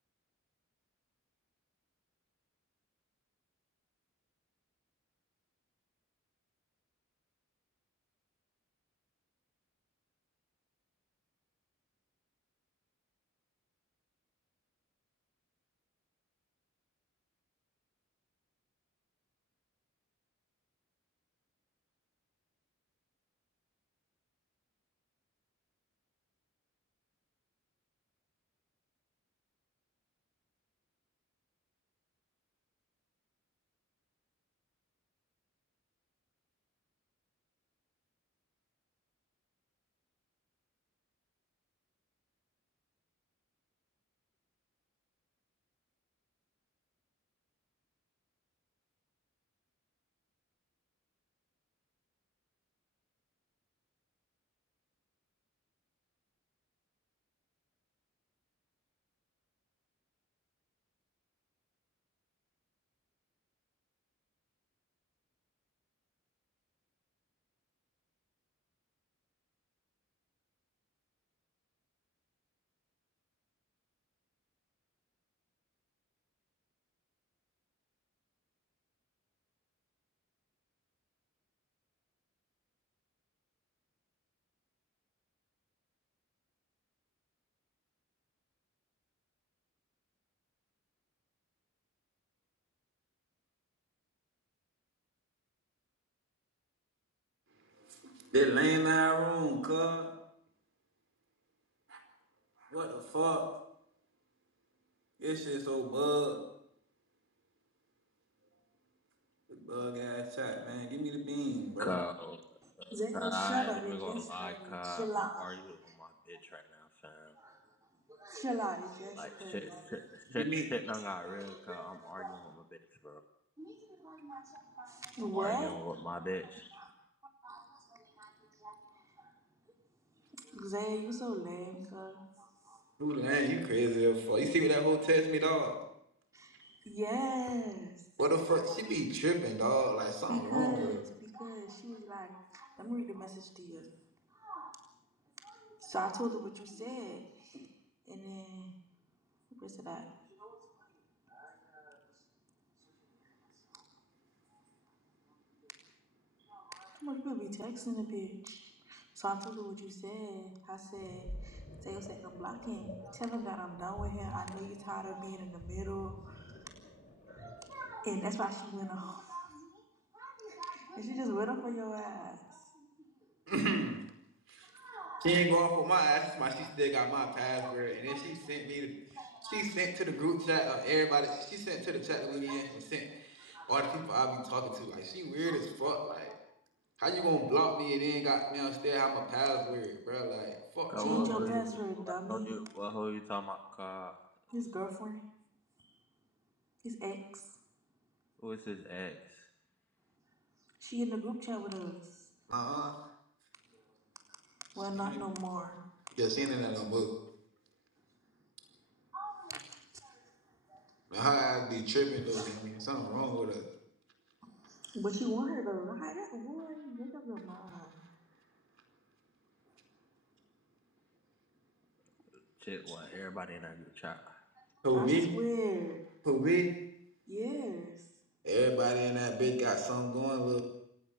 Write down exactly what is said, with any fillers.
That lame ass room, cuz. What the fuck? This shit so bug. The bug ass chat, man. Give me the bean, bro. Cause, cause I ain't even gonna lie, cause I'm arguing with my bitch right now, fam. Chill out, like shit, shit, shit, shit done got real, cause I'm arguing with my bitch, bro. I'm what? Arguing with my bitch. Zay, you so lame, cuz. Dude, man, you crazy as fuck. You see what that hoe text me, dog? Yes. What the fuck? She be tripping, dog. Like something because, wrong with her. Because she was like, let me read the message to you. So I told her what you said. And then, where's it at? How much people be texting the bitch? So I told her what you said. I said, Zay said, I'm blocking. Tell him that I'm done with him. I know you're tired of being in the middle. And that's why she went off. And she just went off on your ass. She ain't going for my ass. My she still got my password. And then she sent me the, she sent to the group chat of everybody. She sent to the chat that we in and sent all the people I be talking to. Like she weird as fuck. Like how you gonna block me and then got me on still have my password, bro? Like fuck. Change your password, dummy. What hoe you talking about, Carl? His girlfriend. His ex. Who is his ex? She in the group chat with us. Uh-huh. Well, not no more. Yeah, she ain't in that no more. Her ass be tripping though. I mean, something wrong with her. But you want her to ride that boy? Make up your mind. Shit, what? Everybody in that group chat. Who me? Weird. Who me? Yes. Everybody in that bitch got something going, look.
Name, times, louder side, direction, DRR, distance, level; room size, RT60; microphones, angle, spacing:
voice 1, 98.0-100.1 101.9-102.0 102.7-103.5 105.2-106.4 109.5-112.0 120.3-120.6 133.0-135.8 138.2-141.0 173.5-174.0 174.6-174.7 175.2-178.9 179.4-186.3 187.0-191.6 202.5-202.9 205.0-205.2 206.1-207.1 211.1-213.7 224.8-225.3 226.2-226.7 228.4-230.6, right 2 dB, 65° right, 7 dB, 4.8 m, -32 dB
voice 2, 111.8-117.3 119.2-122.6 123.0-123.2 125.3-126.8 190.9-191.8 192.3-194.2 198.4-199.5 222.6-224.4, left 1 dB, 10° left, 4 dB, 1.6 m, -42 dB
voice 3, 112.6-115.6 117.4-117.6 118.1-120.1 121.2-122.5 123.6-125.7 126.1-126.3 126.7-126.9 127.4-128.3 128.6-128.8 129.2-129.3 130.4-132.8 136.3-138.0 138.3-138.4 138.7-138.8 140.3-143.9 144.3-144.8 145.4-147.7 148.1-148.7 149.6-150.6 151.3-152.0 153.7-153.8 154.5-154.6 156.5-166.6 167.3-169.8 170.1-172.9 174.7-175.4 177.1-177.3 177.6-177.7 178.1-178.6 179.1-179.7 182.1-182.8 183.4-183.7 185.4-186.0 186.3-186.4 191.0-192.5 194.5-195.2 196.8-197.4 200.8-202.2 204.8-205.8 209.1-210.2 210.7-210.8 212.1-212.7 214.6-217.9 224.9-226.0 227.3-228.0, right 1 dB, 15° right, 1 dB, 3.8 m, -41 dB
sound 1, 160.9-167.9, equal, 40° left, 7.3 m, -48 dB
28.0 x 19.0 x 6.6 m, 0.72 s
head